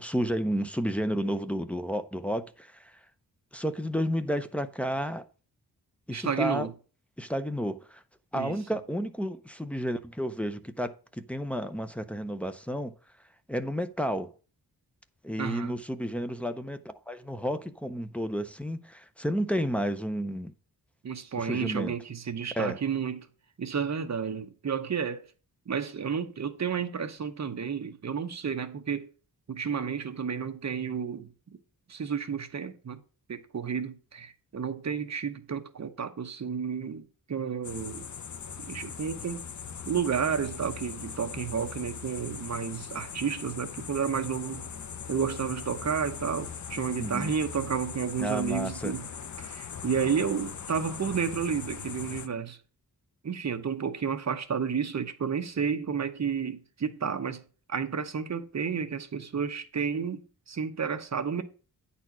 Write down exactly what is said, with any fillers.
surge aí um subgênero novo do, do, ro- do rock. Só que de dois mil e dez para cá, isso tá, Estagnou. estagnou. A Isso. única, único subgênero que eu vejo que, tá, que tem uma, uma certa renovação é no metal e nos Aham. subgêneros lá do metal. Mas no rock como um todo, assim, você não tem mais um, Um um expoente, alguém surgimento. que se É, destaque muito. Isso é verdade. Pior que é. Mas eu não, eu tenho a impressão também, eu não sei, né? Porque ultimamente eu também não tenho, esses últimos tempos, né? Tempo corrido, eu não tenho tido tanto contato assim com, com, com lugares e tal que, que toquem rock, nem com mais artistas, né? Porque quando eu era mais novo eu gostava de tocar e tal. Tinha uma uhum. guitarrinha, eu tocava com alguns Ah, amigos, massa. assim. E aí eu tava por dentro ali daquele universo. Enfim, eu tô um pouquinho afastado disso, aí, tipo, eu nem sei como é que, que tá, mas a impressão que eu tenho é que as pessoas têm se interessado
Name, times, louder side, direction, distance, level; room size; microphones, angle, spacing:
voice 1, 0.0-3.0 3.5-5.2 6.1-6.7 7.2-8.0 8.3-12.9 13.5-14.3 15.2-20.5 21.4-21.9 22.6-22.8 47.0-47.3 48.2-48.9, equal, 5° left, 0.5 m, -31 dB
voice 2, 6.1-6.7 8.3-8.6 15.4-15.7 21.0-23.3 23.6-25.3 25.7-29.1 29.5-31.3 31.9-33.0 33.3-38.1 38.6-39.4 39.9-44.7 45.1-49.1 49.4-52.6 53.2-57.4 57.7-61.4, right 6 dB, 45° right, 0.8 m, -31 dB
sound 1, 37.6-52.3, left 7 dB, 50° left, 0.6 m, -40 dB
9.3 x 4.3 x 6.0 m
wide cardioid pair, 155°, 38 cm